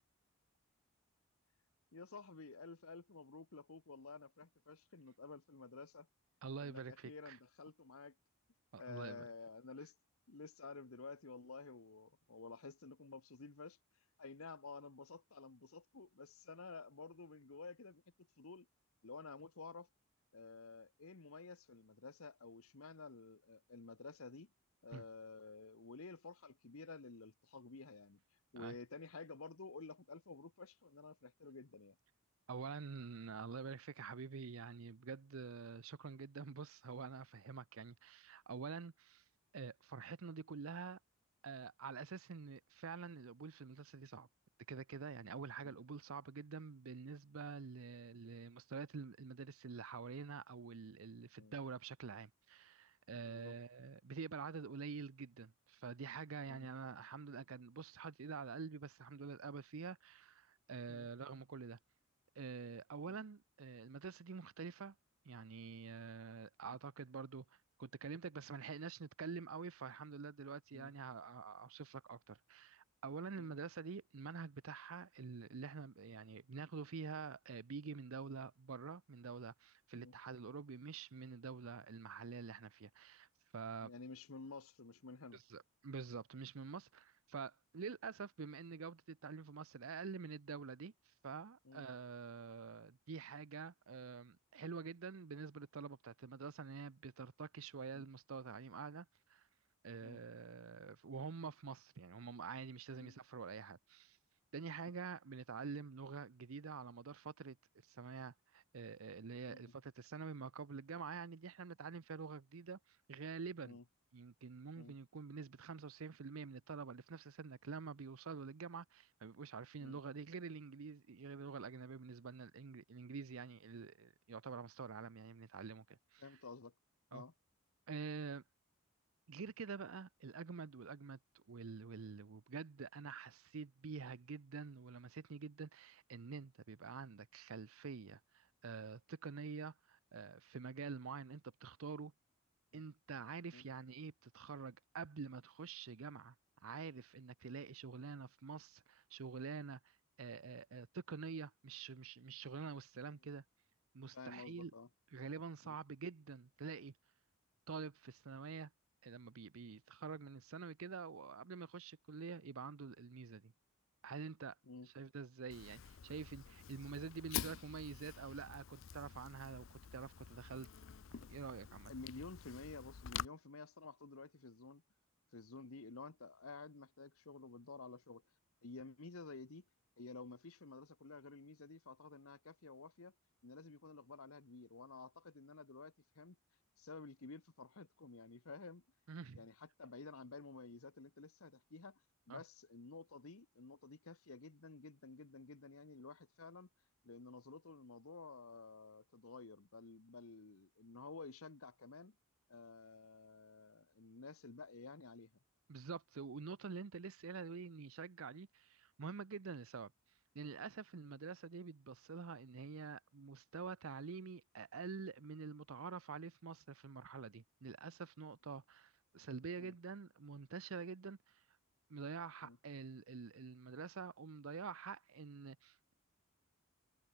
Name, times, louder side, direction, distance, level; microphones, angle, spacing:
voice 1, 1.9-6.1 6.6-8.1 8.8-9.9 10.3-13.8 14.2-18.7 19.0-19.9 20.3-24.5 24.8-28.2 28.5-32.0 45.6-45.8 51.4-51.6 53.2-53.5 56.5-56.7 60.9-61.1 63.1-63.2 66.7-66.8 70.7-70.9 73.4-73.5 79.9-80.1 83.8-85.4 91.6-91.9 97.9-98.0 100.0-100.2 103.0-103.2 109.5-109.7 113.6-113.8 114.8-114.9 119.8-120.0 126.2-126.7 127.1-127.3 142.7-142.8 143.5-143.6 154.1-154.9 155.6-155.8 164.7-164.9 171.9-174.8 175.3-178.2 178.6-179.6 180.0-183.1 183.4-186.4 186.8-188.8 189.4-192.0 192.3-196.7 197.0-202.1 202.5-205.3 219.6-219.7 222.4-222.6, left 4 dB, 80° left, 1.1 m, -52 dB
voice 2, 6.4-7.4 8.7-9.3 24.9-25.0 28.6-28.7 32.5-39.2 39.5-41.0 41.4-44.3 44.7-61.8 62.4-65.0 65.3-67.4 67.8-83.3 83.5-83.9 85.3-90.9 91.2-99.4 99.8-104.2 104.5-107.6 107.9-112.8 113.1-113.8 114.1-126.2 127.1-127.2 127.9-128.4 129.3-142.1 142.7-146.3 146.6-149.8 150.2-153.4 153.9-154.7 155.1-156.9 157.7-158.7 159.0-163.5 164.0-164.5 164.9-170.7 171.1-171.9 189.1-189.4 192.3-192.4 205.7-209.9 210.3-221.2 221.9-225.9, right 5 dB, 75° right, 0.6 m, -47 dB
Fire, 165.5-173.2, left 9 dB, 60° left, 0.5 m, -48 dB
head